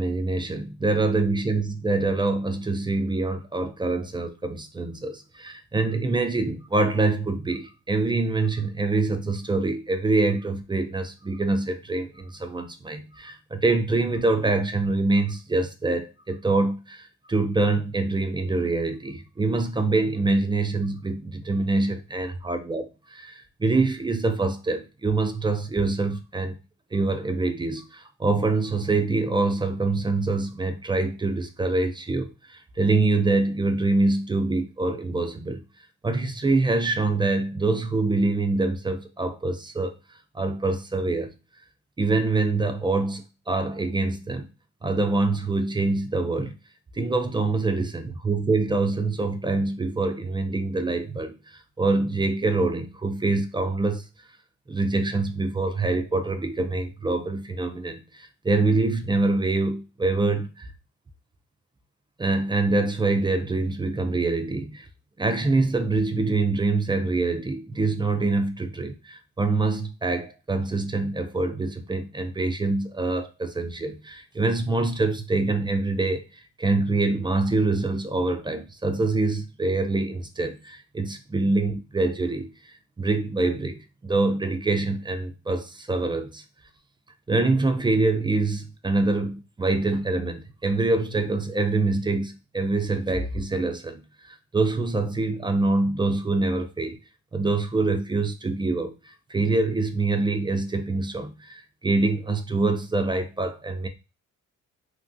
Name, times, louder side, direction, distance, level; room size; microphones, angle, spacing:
voice 1, 0.0-26.6 26.9-35.6 36.0-40.0 40.3-41.3 42.0-44.5 44.8-46.6 46.9-54.1 54.7-60.7 62.2-64.9 65.2-82.5 83.0-86.4 87.3-97.0 97.3-103.9, right 3 dB, 15° right, 0.4 m, -25 dB
3.0 x 2.4 x 2.6 m
cardioid pair, 90°, 30 cm